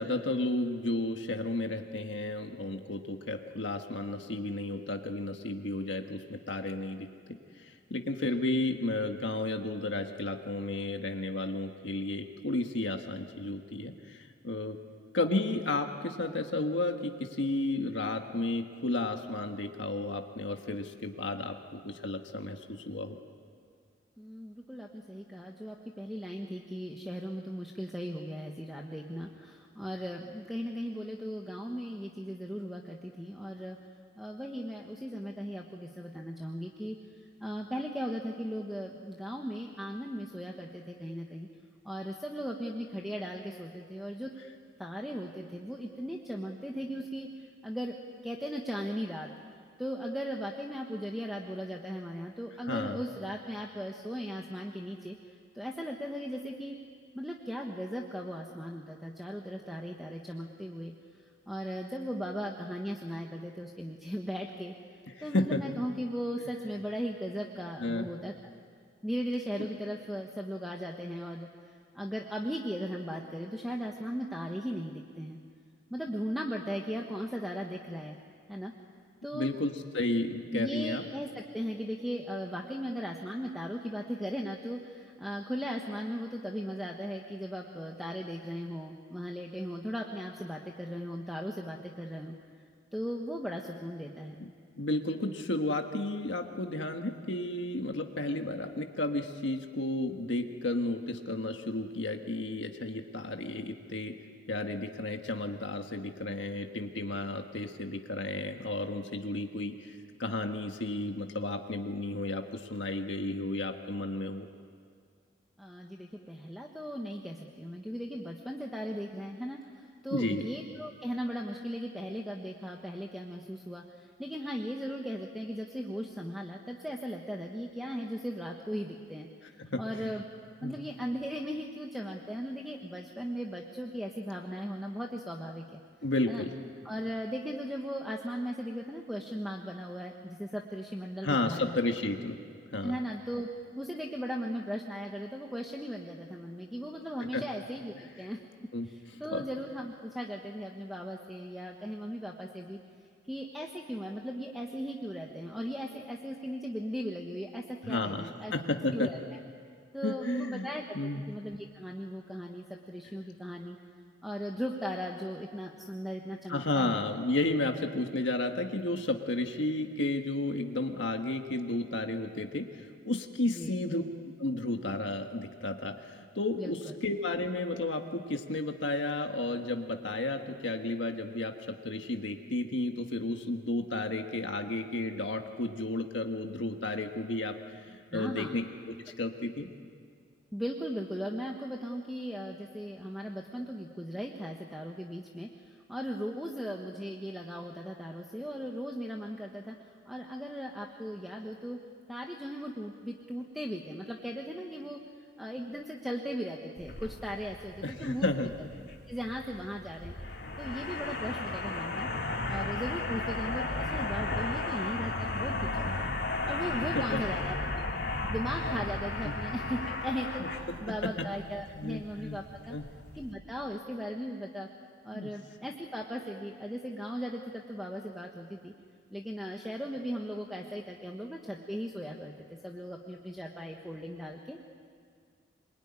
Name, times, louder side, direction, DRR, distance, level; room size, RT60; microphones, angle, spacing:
voice 1, 0.0-7.1 7.6-14.8 15.1-23.1 52.7-53.0 65.1-65.6 67.8-68.1 79.3-81.0 94.7-104.1 104.5-114.4 120.1-120.4 129.6-130.1 130.6-130.8 136.0-136.5 141.2-142.4 142.7-142.9 147.2-147.4 148.7-148.9 149.3-149.4 157.8-159.1 160.0-160.7 160.9-161.2 166.5-174.0 174.4-188.6 189.2-189.7 207.8-208.5 216.9-217.2 219.2-219.3 220.4-221.3 221.7-222.4 222.7-222.8 225.1-225.3, left 2 dB, 90° left, 5 dB, 1.5 m, -33 dB
voice 2, 24.2-33.8 34.2-37.0 37.4-41.5 41.8-44.3 44.8-47.9 48.2-49.3 49.8-55.2 55.5-56.8 57.1-60.9 61.5-68.3 69.0-75.4 75.9-78.2 78.5-78.7 79.2-79.5 80.5-92.4 92.9-94.4 113.2-113.6 115.6-129.3 129.8-130.2 130.6-135.8 136.3-136.4 136.8-141.8 142.8-143.5 143.7-148.4 148.8-152.8 153.3-158.5 158.9-159.2 159.9-163.8 164.2-167.0 173.4-173.7 176.6-176.9 188.1-188.6 190.5-199.8 200.1-201.8 202.1-205.0 205.4-208.3 209.1-210.1 210.6-212.1 212.5-216.1 216.5-217.6 218.3-222.8 223.2-224.7 225.0-228.7 229.1-234.6, equal, ahead, 0 dB, 1.3 m, -38 dB
sound 1, 206.8-223.3, left 2 dB, 65° left, 3.3 m, -35 dB
27.0 x 22.0 x 9.9 m, 2.1 s
head